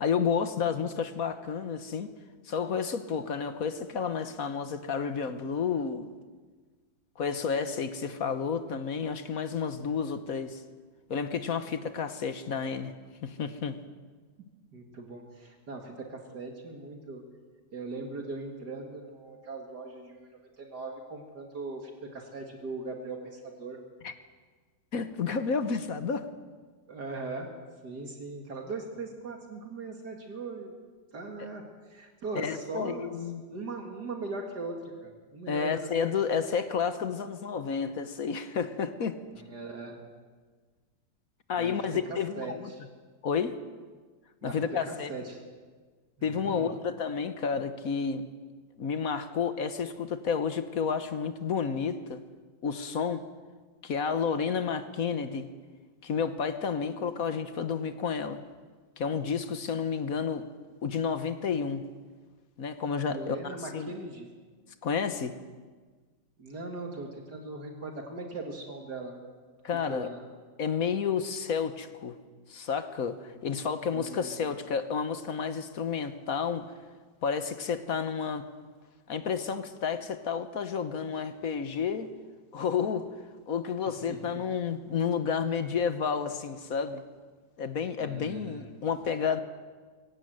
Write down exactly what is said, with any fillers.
Aí eu gosto das músicas, acho bacana, assim. Só eu conheço pouca, né? Eu conheço aquela mais famosa, Caribbean Blue. Conheço essa aí que você falou também. Acho que mais umas duas ou três. Eu lembro que tinha uma fita cassete da N. Muito bom. Não, fita cassete é muito. Eu lembro de eu entrando naquelas lojas de um e noventa e nove comprando fita cassete do Gabriel Pensador. Do Gabriel Pensador? Aham, sim, sim. Aquela dois, três, quatro, cinco, seis, sete, oito. Tá. Todas Essa solos. aí. Uma, uma melhor que a outra, cara. Uma melhor que a Essa aí é, outra. do, essa é clássica dos anos noventa, essa aí. É, Aí, na mas fita ele teve uma outra. cassete. Oi? Na Na fita fita cassete. cassete. Teve uma Uhum. outra também, cara, que me marcou. Essa eu escuto até hoje porque eu acho muito bonita o som, que é a Lorena McKennedy, que meu pai também colocava a gente pra dormir com ela. Que é um disco, se eu não me engano, o de noventa e um, né? Como eu já eu Lorena nasci. McKennedy? Você conhece? Não, não, tô tentando recordar. Como é que era o som dela? O que que Cara, ela. é meio céltico, saca? Eles falam que é música Uhum. céltica, é uma música mais instrumental. Parece que você tá numa. A impressão que você tá é que você tá ou tá jogando um R P G ou, ou que você tá num, num lugar medieval, assim, sabe? É bem, é bem Uhum. uma pegada.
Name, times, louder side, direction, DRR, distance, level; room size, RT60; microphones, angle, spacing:
voice 1, 0.0-2.1 2.4-6.1 7.2-10.6 11.1-12.9 13.2-13.8 24.0-24.1 24.9-26.3 31.4-31.5 32.3-33.4 35.5-39.2 41.5-42.7 43.2-43.6 44.4-45.1 46.2-48.3 48.8-52.2 52.6-53.2 53.8-55.5 56.0-58.4 59.0-60.5 60.8-61.8 62.6-63.9 64.8-65.4 69.6-70.1 70.6-72.2 72.5-76.7 77.2-78.5 79.1-82.2 82.5-83.1 83.5-87.0 87.6-89.4, left 6 dB, 55° left, 11 dB, 1.4 m, -31 dB
voice 2, 14.7-17.2 17.7-23.8 26.9-27.5 27.8-30.7 31.1-33.1 33.5-35.9 39.4-40.1 41.5-42.8 44.4-45.4 46.2-46.7 63.1-64.3 66.4-69.2 69.9-70.2 73.9-74.4 84.1-84.4 88.0-88.7, right 3 dB, 60° right, 3 dB, 2.7 m, -40 dB
23.5 x 17.0 x 7.8 m, 1.4 s
omnidirectional pair, 2.0 m